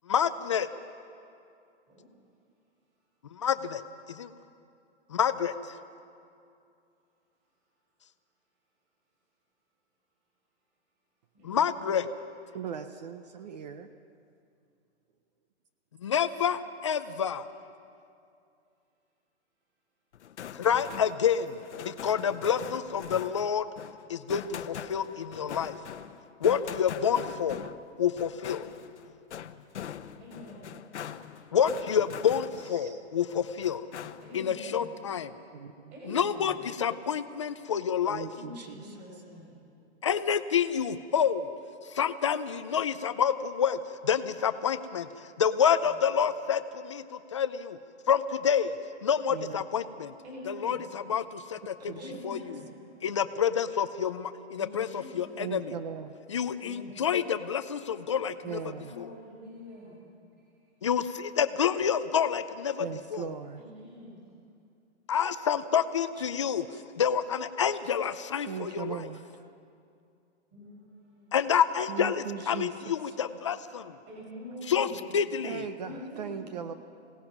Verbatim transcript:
Magnet. Magnet. Is it Margaret? Margaret. Blessings, I'm here. Never ever cry again, because the blessings of the Lord is going to fulfill in your life. What you are born for will fulfill. What you are born for will fulfill in a short time. No more disappointment for your life. Anything you hold, sometimes you know it's about to work, then disappointment. The word of the Lord said to me to tell you, from today, no more disappointment. The Lord is about to set a table before you in the presence of your in the presence of your enemy. You will enjoy the blessings of God like never before. You will see the glory of God like never before. As I'm talking to you, there was an angel assigned for your life. And that angel is coming to you with a blessing so speedily. Thank you, Lord.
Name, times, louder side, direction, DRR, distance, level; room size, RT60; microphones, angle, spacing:
voice 1, 0.1-0.7 3.3-3.8 4.1-4.3 5.1-5.8 11.4-12.1 16.0-17.5 20.5-23.7 24.1-25.8 26.4-27.6 28.0-28.6 31.5-33.9 34.3-35.3 36.1-38.3 40.0-41.5 41.9-47.8 48.1-48.7 49.0-50.1 50.5-52.4 53.0-55.7 56.3-58.6 59.0-59.1 60.8-62.9 63.1-63.3 65.1-66.7 67.0-69.0 71.3-74.0 74.7-74.9 75.1-75.6, left 8 dB, 25° left, 11 dB, 0.4 m, -28 dB
voice 2, 11.3-11.7 30.2-30.7 34.2-34.9 35.9-36.6 38.3-39.6 45.8-45.9 50.2-50.8 52.0-53.0 54.6-55.8 56.6-57.0 58.8-60.1 63.5-64.2 70.5-71.4 74.1-75.1 75.8-76.4, equal, 20° right, -6 dB, 5.8 m, -45 dB
voice 3, 12.5-13.9 32.6-33.0 35.5-35.9 38.1-39.0 49.3-49.6 51.8-52.2 55.4-56.1 58.4-58.9 62.8-63.6 66.5-66.8 68.5-69.5 71.9-73.2 75.4-76.7, right 7 dB, 35° right, 9 dB, 0.7 m, -39 dB
sound 1, 20.1-32.9 33.3-34.5, left 9 dB, 70° left, 1.0 m, -42 dB
26.5 x 17.5 x 6.0 m, 2.5 s
hypercardioid pair, 165°, 36 cm